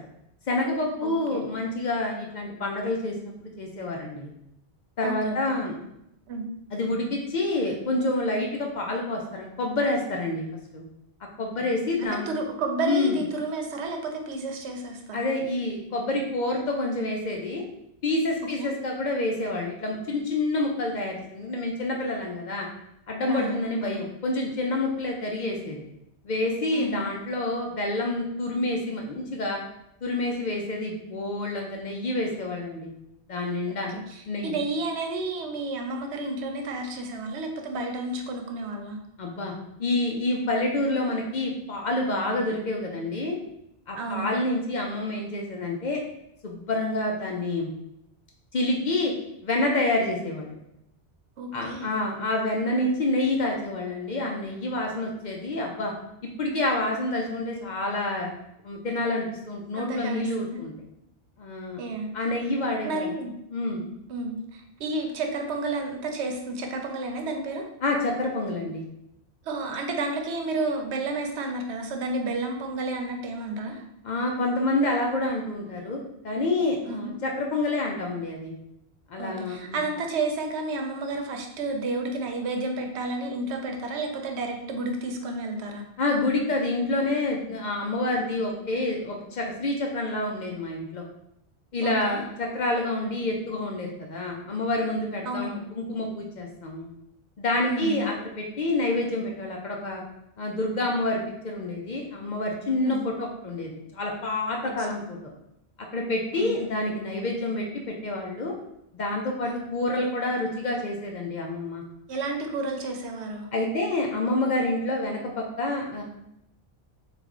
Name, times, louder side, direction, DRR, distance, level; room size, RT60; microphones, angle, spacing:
voice 1, 0.5-4.3 5.0-5.7 6.7-10.4 10.7-10.9 11.4-12.3 12.9-13.2 15.1-17.6 18.0-22.7 23.1-25.8 26.2-29.6 30.0-32.9 33.3-33.9 34.3-34.7 39.2-39.5 39.8-43.4 43.9-46.0 46.4-47.7 48.5-49.1 49.4-50.6 51.5-55.9 56.4-58.3 58.6-60.7 61.4-61.8 62.1-63.1 63.5-63.8 67.8-68.8 74.0-76.0 76.2-78.5 79.1-79.8 86.0-91.0 91.7-96.9 97.4-100.0 100.4-105.2 105.9-108.6 108.9-111.8 113.5-116.0, left 2 dB, 55° left, 0 dB, 0.5 m, -28 dB
voice 2, 1.0-1.4 5.0-5.7 6.3-6.5 12.0-15.2 18.6-18.7 23.2-24.0 26.7-27.1 33.9-39.0 44.0-44.4 51.4-51.9 59.7-60.7 61.8-62.1 62.8-63.3 64.1-67.6 69.5-73.8 76.8-77.1 79.2-85.8 91.8-92.2 95.3-95.7 97.7-98.1 102.8-103.1 104.6-104.7 106.3-106.6 109.4-109.6 112.1-113.5, right 2 dB, 90° right, 3 dB, 0.9 m, -31 dB
3.3 x 2.4 x 3.6 m, 0.81 s
omnidirectional pair, 1.1 m